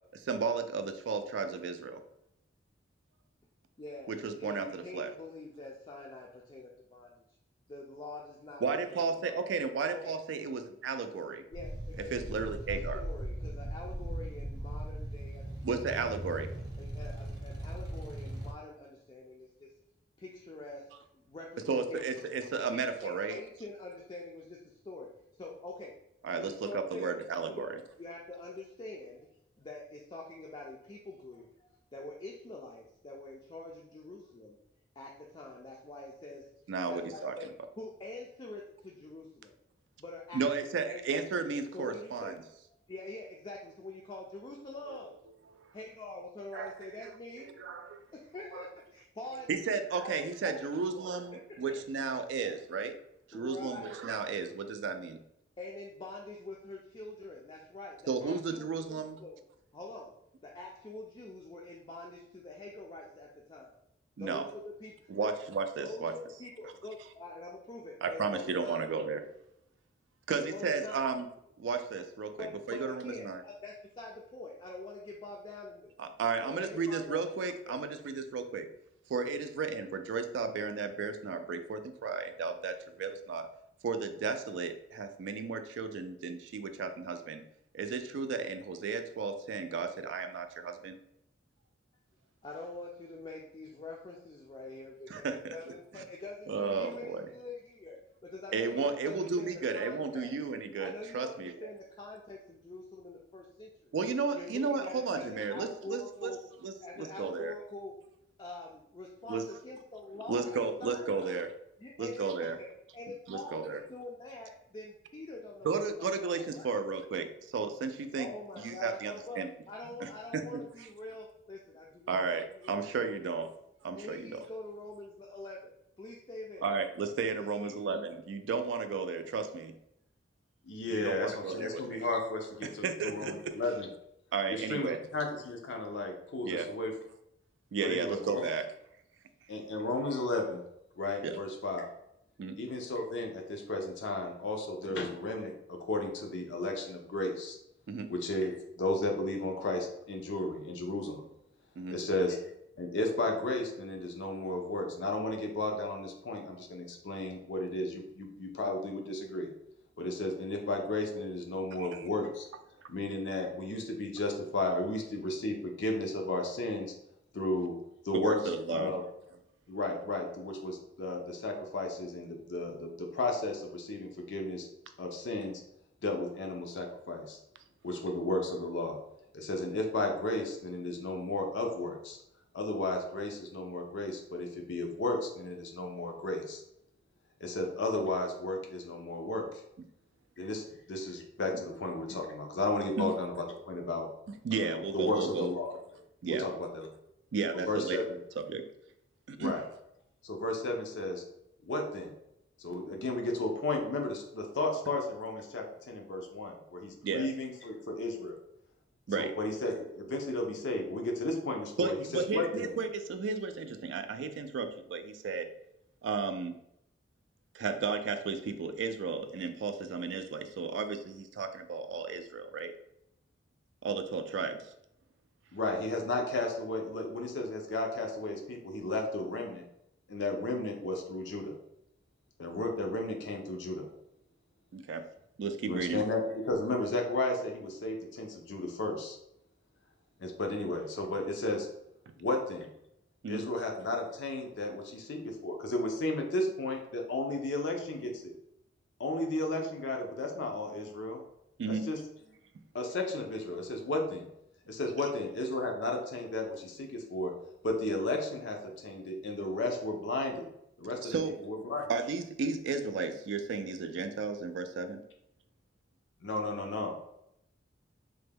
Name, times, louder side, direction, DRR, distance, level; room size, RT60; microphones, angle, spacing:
voice 1, 0.1-2.0 4.1-5.1 8.6-11.4 12.1-13.0 15.6-16.5 21.7-23.4 26.2-27.7 36.7-37.4 40.3-42.3 44.9-45.0 46.5-46.7 47.0-47.1 47.6-48.0 48.5-48.6 49.5-52.9 53.3-55.2 58.1-59.2 64.2-64.4 65.1-66.1 68.0-69.2 70.3-71.3 71.6-73.4 76.0-78.7 79.1-83.5 83.8-87.4 87.7-91.0 95.1-95.5 96.5-97.3 98.5-101.5 103.9-106.3 106.6-107.5 109.3-109.5 110.3-111.5 112.0-112.6 113.3-113.8 115.6-118.3 118.6-119.5 120.0-120.9 122.1-123.5 123.8-124.2 126.6-129.7 130.9-132.0 132.6-133.5 134.3-135.0 136.4-136.7 137.7-138.7 141.2-141.4 142.4-142.6 147.9-148.1 151.8-152.0 161.8-162.0 168.1-168.9 193.0-193.1 194.4-195.5 196.2-196.4 197.3-198.0 198.4-198.6 199.3-199.6 207.0-207.3 209.1-209.3 211.8-215.5 216.0-216.6 217.5-222.7 223.8-224.7 234.7-235.0 235.4-236.0 243.2-243.5 251.6-251.9 261.0-261.4 261.9-265.0, right 5 dB, 85° right, 8 dB, 0.3 m, -34 dB
voice 2, 3.8-7.2 7.7-8.6 8.9-9.4 9.9-10.1 11.5-12.1 12.7-15.8 16.8-19.7 20.2-22.3 22.7-25.9 26.4-27.2 27.5-27.7 28.0-29.3 29.6-34.6 35.0-36.5 36.9-37.5 37.8-39.5 40.0-41.2 41.7-42.3 42.9-45.2 45.7-47.5 48.1-49.6 50.0-50.7 51.7-51.8 53.3-54.0 55.6-59.4 59.7-60.1 60.4-63.8 64.2-65.3 65.8-68.8 70.3-71.0 72.4-76.0 76.4-77.2 77.7-77.8 92.4-100.3 100.8-103.9 104.3-106.4 106.8-107.9 108.4-111.4 111.8-112.3 112.6-112.7 112.9-116.7 118.2-119.4 119.7-123.2 123.4-123.5 123.9-125.7 126.0-126.7 127.3-127.8, left 2 dB, 25° left, -1 dB, 0.3 m, -45 dB
sound 1, 11.5-18.5, right 1 dB, 20° right, 0.6 m, -39 dB
voice 3, 130.7-133.9 134.5-136.9 137.8-138.4 139.5-140.6 141.0-141.9 142.6-147.6 148.1-151.3 151.9-152.5 152.8-159.5 160.0-162.5 162.9-166.9 167.3-167.7 168.0-168.4 168.7-169.0 169.7-174.7 175.0-175.6 176.0-177.4 177.8-179.0 179.3-182.2 182.5-186.6 187.4-189.4 190.4-190.6 190.9-194.1 194.5-195.8 196.3-196.9 197.7-198.0 199.4-199.6 200.2-201.2 201.6-202.1 202.6-208.4 209.2-212.0 212.3-212.7 225.5-229.6 230.1-231.5 232.4-233.9 235.7-239.2 240.2-241.7 242.2-242.7 243.3-248.3 249.0-251.2 251.7-252.0 252.7-254.2 254.7-257.3 257.6-258.6 258.8-260.5 260.8-261.2 261.4-261.9 266.2-267.0, left 2 dB, 80° left, 3 dB, 0.5 m, -34 dB
3.3 x 2.1 x 3.4 m, 0.77 s
head